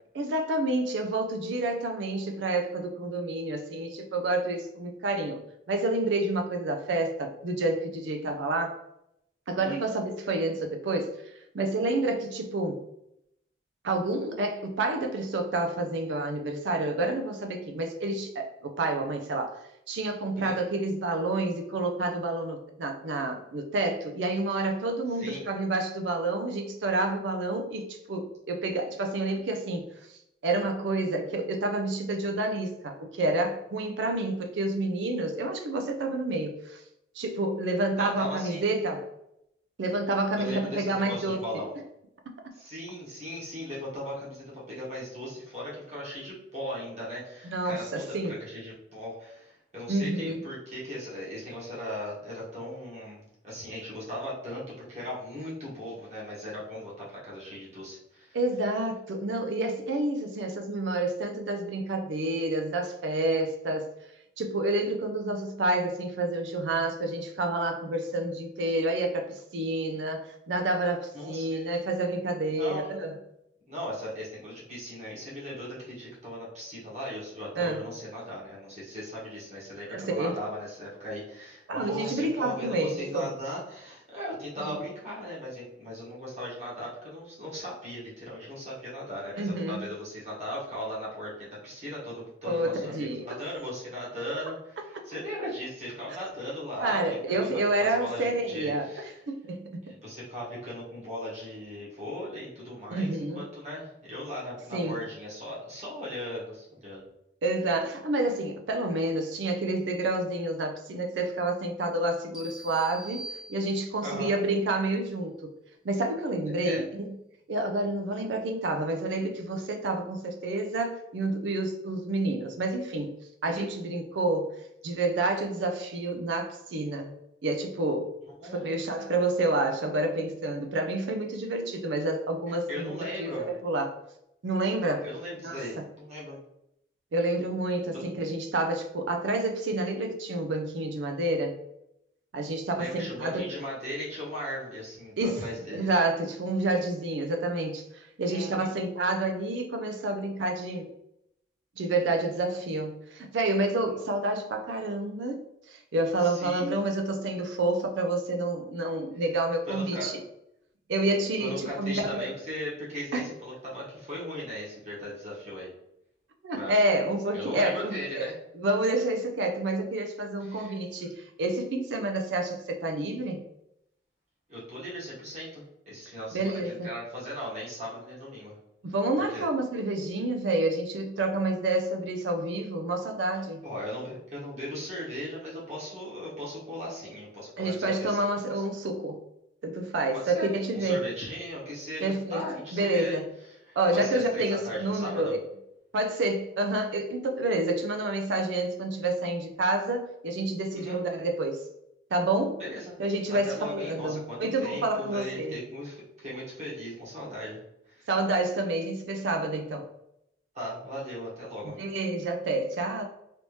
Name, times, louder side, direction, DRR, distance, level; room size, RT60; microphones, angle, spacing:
voice 1, 0.2-5.4 5.7-8.8 9.5-12.8 13.8-19.6 19.9-36.8 37.2-39.1 39.8-41.4 42.3-42.4 47.5-48.4 49.9-50.4 58.3-63.9 64.4-73.1 77.6-77.8 79.9-80.3 81.7-83.3 84.6-84.8 89.4-89.8 92.4-93.4 94.9-95.0 96.8-98.9 99.3-99.9 102.9-103.4 104.7-105.0 107.4-115.5 115.8-117.1 117.5-123.1 123.4-124.6 124.8-127.1 127.4-128.1 128.4-134.0 134.4-135.1 135.4-135.8 137.1-141.6 142.3-143.5 145.2-145.4 145.7-150.9 151.8-155.4 155.7-160.2 160.9-162.3 163.1-163.3 166.4-168.3 168.6-173.4 176.3-176.9 178.8-183.6 187.6-189.2 189.6-191.1 192.0-192.4 192.7-193.2 193.8-195.4 195.9-201.6 202.1-202.6 203.0-205.6 208.1-209.9 211.6-213.0, right 2 dB, 85° right, 4 dB, 0.4 m, -29 dB
voice 2, 38.0-38.6 40.3-41.7 42.5-58.4 71.1-71.7 72.5-72.9 73.7-97.5 97.8-99.1 99.8-107.0 114.0-114.4 116.5-116.8 123.4-123.7 128.4-128.6 132.7-133.5 135.0-136.4 137.9-138.1 142.8-145.9 148.3-148.7 156.2-156.8 159.7-160.2 161.4-165.7 166.5-166.8 167.3-168.3 170.4-170.8 174.5-178.6 179.2-179.4 183.6-188.3 190.1-193.2 193.6-195.4 200.7-201.0 202.6-202.9 203.3-207.6 207.9-208.1 210.5-211.8, equal, 40° right, -6 dB, 1.4 m, -38 dB
sound 1, 112.3-114.2, right 2 dB, 5° right, 0.6 m, -44 dB
3.4 x 2.7 x 3.0 m, 0.79 s
head